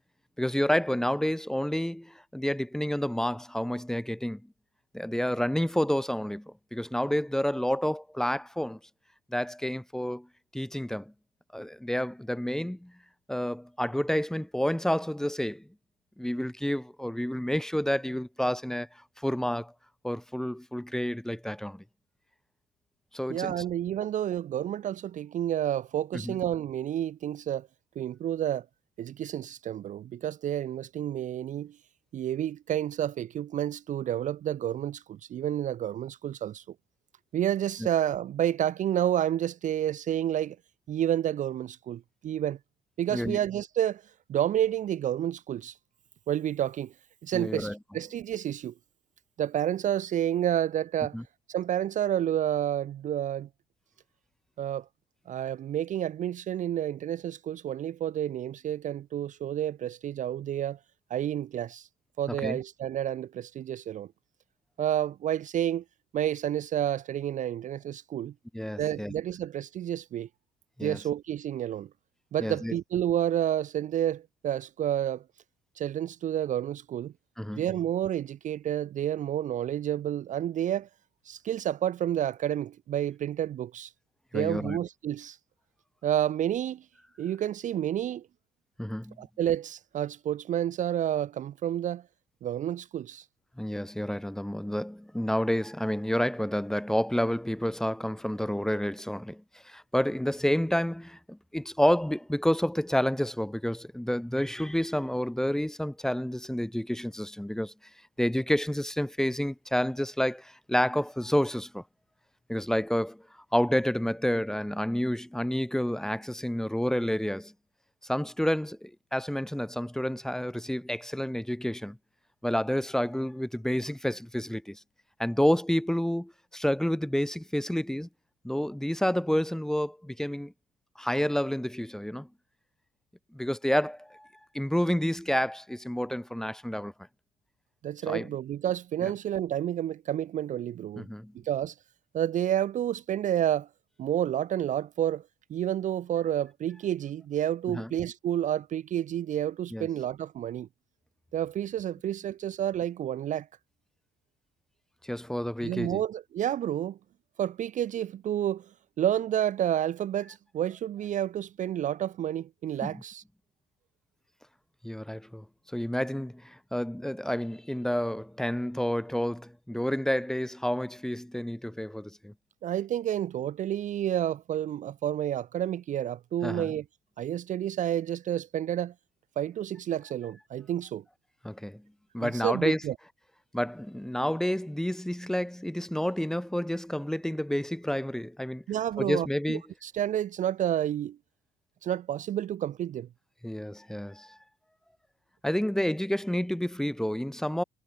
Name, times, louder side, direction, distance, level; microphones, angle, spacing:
voice 1, 0.4-4.4 4.9-8.8 9.3-10.3 10.5-11.1 11.5-12.9 13.3-15.7 16.2-18.9 19.2-19.7 20.0-21.8 23.1-23.5 26.1-26.4 37.8-37.9 43.1-43.4 47.3-47.8 51.1-51.2 62.4-62.6 68.5-69.1 70.8-71.0 72.4-72.7 77.4-77.7 84.3-84.8 88.8-89.2 93.6-107.7 108.2-111.8 112.5-113.2 113.5-117.5 118.1-122.0 122.4-124.8 125.2-128.1 128.4-130.5 131.0-132.3 133.3-134.3 134.5-136.9 138.1-138.3 139.0-139.1 141.0-141.3 147.7-147.9 149.7-149.9 155.0-156.0 162.8-163.0 164.8-165.4 165.7-172.3 176.4-176.7 181.4-181.8 182.1-182.8 183.5-188.6 189.0-189.6 193.4-194.4 195.4-197.6, equal, 5° left, 1.3 m, -29 dB
voice 2, 23.3-27.7 28.0-28.7 29.0-31.8 32.1-36.6 37.3-40.6 40.9-42.6 43.0-44.0 44.3-45.8 46.3-46.9 47.2-48.7 49.4-51.2 51.5-53.5 54.6-54.9 55.3-60.8 61.1-61.9 62.2-64.1 64.8-65.8 66.1-68.3 68.8-70.3 70.8-71.9 72.3-75.2 75.8-77.1 77.5-80.9 81.2-83.9 84.3-85.4 86.0-86.9 87.2-88.3 89.2-92.0 92.4-93.3 137.8-141.1 141.3-141.7 142.1-143.7 144.0-145.2 145.5-150.7 151.3-153.5 155.6-157.0 157.4-158.7 159.0-163.2 172.6-176.8 177.2-178.9 179.4-181.0 182.2-182.9 188.7-191.2 191.8-193.1, right 11 dB, 50° right, 0.6 m, -30 dB
cardioid pair, 110°, 17 cm